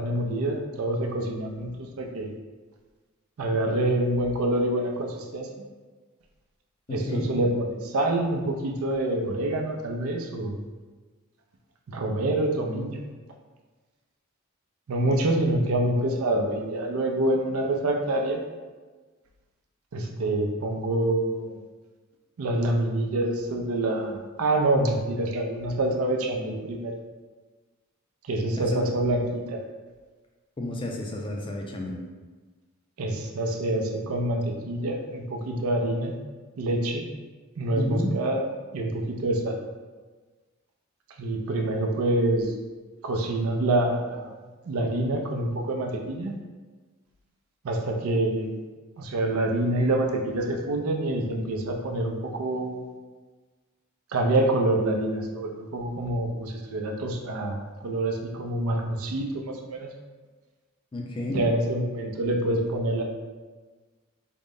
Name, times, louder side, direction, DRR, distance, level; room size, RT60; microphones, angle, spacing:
voice 1, 0.0-2.3 3.4-5.5 6.9-10.6 11.9-13.0 14.9-18.4 19.9-21.6 22.4-26.9 28.3-29.6 33.0-36.2 36.6-37.1 37.6-38.5 38.7-39.6 41.2-42.5 43.0-44.3 44.7-46.3 47.6-48.5 49.0-52.8 54.1-59.9 61.3-63.0, right 1 dB, 80° right, 2 dB, 0.5 m, -26 dB
voice 2, 6.9-7.3 28.6-28.8 30.6-32.0 37.8-38.1 60.9-61.4, left 1 dB, 25° left, 0 dB, 0.4 m, -31 dB
3.8 x 2.1 x 3.6 m, 1.4 s
head